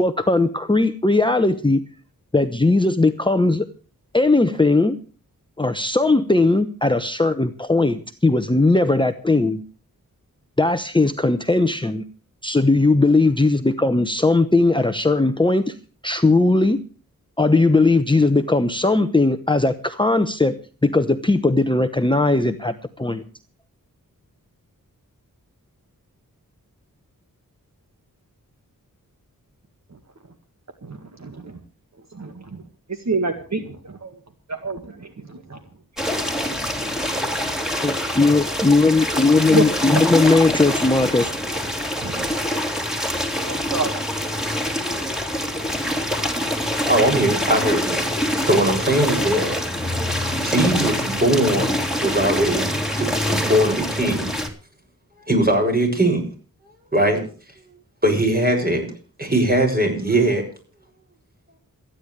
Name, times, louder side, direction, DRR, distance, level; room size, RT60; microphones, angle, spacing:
voice 1, 0.0-1.8 2.3-3.7 4.1-5.0 5.6-9.6 10.6-12.0 12.4-15.8 16.0-16.8 17.4-23.2 37.8-41.3, left 2 dB, 15° left, 9 dB, 1.0 m, -18 dB
voice 2, 33.1-33.6 34.0-34.1 34.6-34.8 35.5-35.6 39.5-39.6 39.9-40.1 42.0-42.3 43.5-43.9, right 3 dB, 55° right, 6 dB, 1.9 m, -24 dB
River Wandle - Shallow River Medium Flow, 36.0-54.5, equal, ahead, 3.4 m, -25 dB
voice 3, 46.5-48.0 48.4-49.6 50.3-51.7 52.0-52.7 53.0-54.3 55.3-56.2 56.9-57.2 58.0-58.9 59.2-60.4, right 1 dB, 25° right, 3 dB, 7.0 m, -20 dB
28.0 x 10.0 x 3.3 m, 0.38 s
wide cardioid pair, 85°, 34 cm